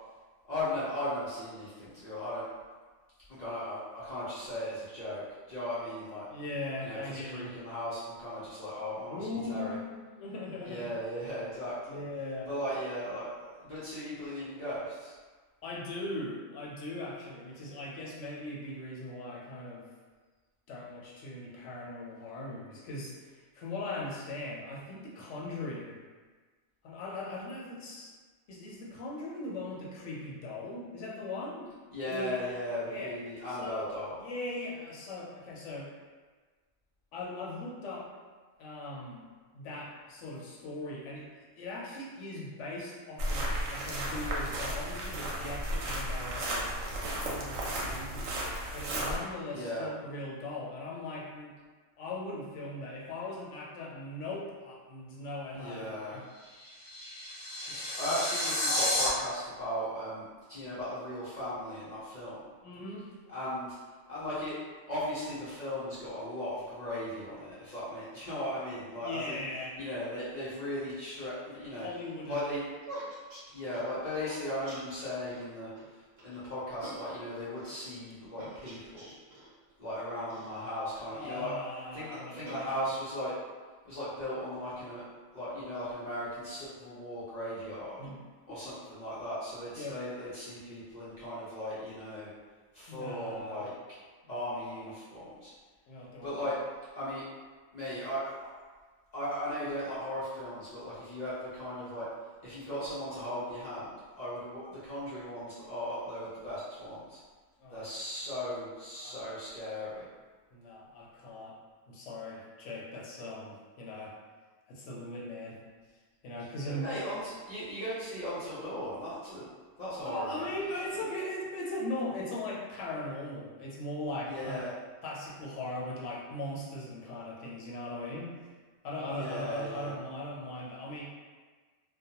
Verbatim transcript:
I remember, I remember seeing these things go, I don't, I'm gonna, I can't just say it as a joke. Do you know what I mean? Like, yeah, you know, if there's a creak in the house, I'm kind of just like, oh, I'm honestly Terry. yeah, yeah, exactly. Yeah. But like, yeah, like, but so you believe in ghosts? I do, I do actually. Which is, I guess, maybe a big reason why I kind of don't watch too many paranormal horror movies. Because from what I understand, I think The Conjuring. I, I, I don't know if it's. Is, is The Conjuring the one with the creepy doll? Is that the one? Yeah, yeah, yeah, yeah. The Annabelle doll. Yeah, yeah. So, okay, so I've, I've looked up um, that sort of story, and it, it actually is based off of like a video doll. Obviously, the actual a real doll, and I'm like, I wouldn't film that if I was an actor. Nope, there's no way. Yeah. I actually listened to a podcast about, um, do you know about the real family in that film? Mm-hmm. And, and like it, obviously the film's got a lot of gravy on it, if that makes, do you know what I mean? Like, yeah. I think, you know, they, they've really, stre- you know, like they, yeah, like basically I remember saying in the, in the podcast, like, you know, they would see, like, people, like, around my house, kind of, you know, like, I think, I think the house was, like, was, like, built on, like, an, like, you know, like an American Civil War graveyard mm. or something like that. So they'd yeah. say they'd see people in kind of like, you know, full on yeah. like army uniforms. Yeah, but like, I mean, me, I, I, I know you don't like horror films, but like if you had the kind of like, if you've got someone to hold your hand, I would, the Conjuring ones are up there with the best ones. Oh. They're so, so scary. No, I can't. I'm sorry, Jake. That's um, you know. That's the limit, man. You know, because hey, on, you you go to see Until Dawn. That's a that's a horror. I mean, but it's like it's, it's not it's not like paranormal. It's more like yeah. like classical horror with like monsters and kind of things. You know what I mean? I don't I don't yeah. I, don't, I don't I don't mind that. I mean,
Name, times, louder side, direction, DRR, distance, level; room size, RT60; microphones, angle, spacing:
voice 1, 0.5-2.4 3.3-6.2 6.8-9.2 9.5-9.8 10.6-12.0 12.5-15.1 31.9-34.1 49.5-49.9 55.5-56.2 57.6-62.4 63.3-63.8 64.1-64.6 64.9-69.4 69.8-71.9 72.3-72.6 73.5-75.7 76.2-79.1 79.8-81.6 81.9-83.3 83.9-85.0 85.3-88.0 88.5-92.3 92.7-93.7 94.3-95.5 96.2-96.6 96.9-97.2 97.7-98.5 99.1-102.1 102.4-107.2 107.7-110.1 116.7-119.5 119.8-121.0 124.3-124.7 129.1-129.9, left 1 dB, 50° left, -11 dB, 0.5 m, -37 dB
voice 2, 6.3-7.5 9.1-10.9 11.9-12.5 15.6-19.8 20.7-26.0 26.8-28.1 28.5-31.7 32.1-32.4 32.9-33.1 33.5-33.9 34.2-35.9 37.1-38.1 38.6-39.2 39.5-41.3 41.6-46.7 47.2-48.3 48.7-51.5 52.0-56.2 62.6-63.1 69.0-69.8 71.8-72.5 81.1-82.8 88.0-88.2 89.7-90.0 92.9-93.7 94.2-94.9 95.9-96.6 107.6-108.0 109.0-109.2 110.5-111.6 111.9-114.1 114.7-115.6 116.2-116.9 120.0-124.6 125.0-128.3 128.8-131.0, left 2 dB, 70° left, -4 dB, 0.9 m, -39 dB
sound 1, 43.2-49.2, right 1 dB, 85° right, 1.0 m, -34 dB
sound 2, 56.4-59.1, left 1 dB, 90° left, 1.1 m, -31 dB
sound 3, 71.9-75.4 75.8-75.9 76.2-76.4 76.8-77.8 78.4-79.5 80.3-81.4 82.0-83.2, right 1 dB, 45° right, 0.5 m, -48 dB
2.3 x 2.1 x 2.8 m, 1.4 s
omnidirectional pair, 1.3 m